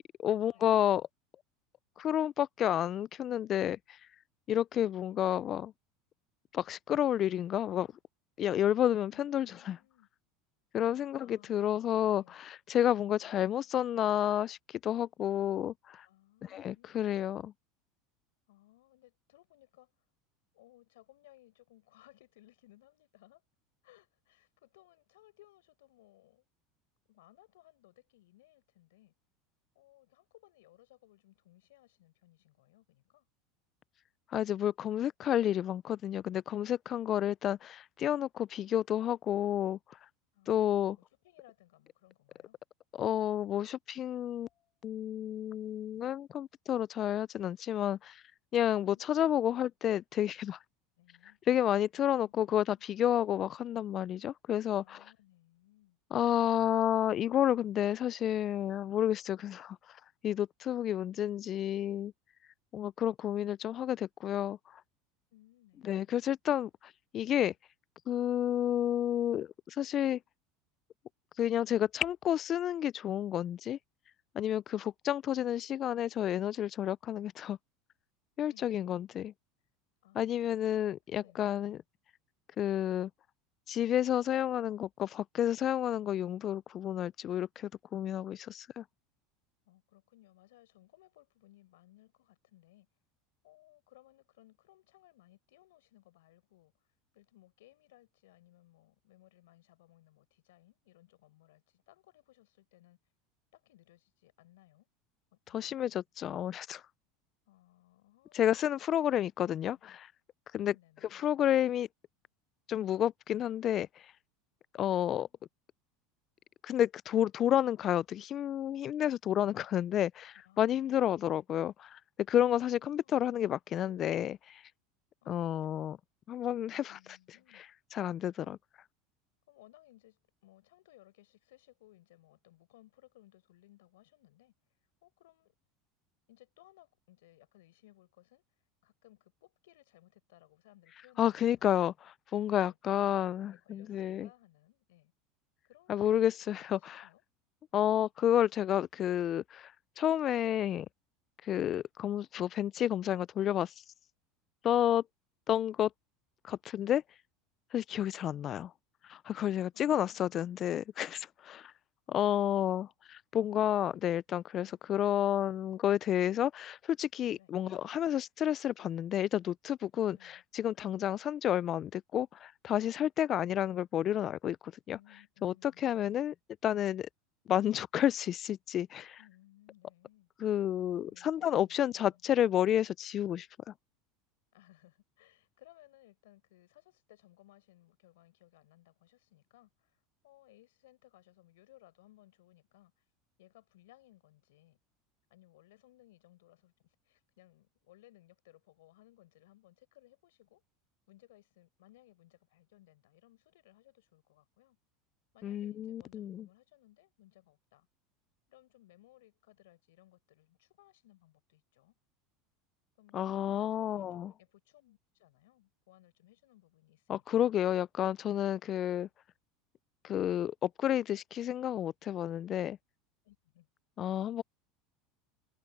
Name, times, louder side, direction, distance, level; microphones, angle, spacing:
voice 1, 0.2-1.1 2.0-3.8 4.5-5.7 6.5-7.9 8.4-9.8 10.7-16.1 16.4-17.5 34.3-39.8 40.5-41.0 43.0-44.5 44.8-48.2 48.5-50.6 51.5-55.0 56.1-59.8 60.2-62.1 62.7-64.6 65.8-66.7 67.1-67.5 68.1-70.2 71.4-73.8 74.3-77.6 78.4-79.3 80.2-81.8 82.6-83.1 83.7-88.8 105.5-106.8 108.3-109.8 110.5-110.7 111.1-111.9 112.7-113.9 114.8-115.3 116.6-122.0 122.3-124.6 125.3-126.0 126.3-127.0 127.9-128.6 141.2-144.3 145.9-146.8 147.7-149.7 150.0-150.9 151.4-153.7 154.6-155.0 155.5-155.9 156.4-157.0 157.7-158.7 159.1-161.7 162.1-162.9 163.3-175.0 175.4-176.3 176.6-177.1 177.5-179.2 180.4-183.5 205.4-206.5 213.1-214.3 217.1-219.1 220.0-222.8 224.0-224.4, left 11 dB, 35° left, 0.3 m, -30 dB
voice 2, 9.1-10.1 10.8-12.4 13.1-13.9 16.0-17.1 18.5-19.9 20.5-23.4 23.8-26.4 27.1-29.1 29.7-33.3 40.3-42.6 48.8-49.6 51.0-51.4 51.9-52.8 54.7-56.0 65.3-66.1 78.5-78.9 80.0-80.5 80.8-81.6 89.6-92.9 93.4-96.7 97.1-103.0 103.5-104.9 105.3-105.9 107.5-108.6 109.4-109.8 110.6-111.2 120.4-121.3 122.5-123.2 125.2-125.9 126.9-127.6 128.4-128.6 129.5-134.6 135.0-135.5 136.3-138.4 138.8-141.7 142.6-145.1 145.6-147.2 159.7-160.4 164.6-164.7 167.3-167.5 170.1-170.4 170.9-171.1 174.9-176.3 179.2-180.3 180.9-182.2 184.5-193.0 193.4-194.8 195.3-200.6 201.1-204.8 205.3-207.9 208.5-212.0 213.0-213.2 213.5-217.5 223.2-223.7 224.0-224.4, left 16 dB, 90° left, 5.7 m, -62 dB
supercardioid pair, 135°, 0 cm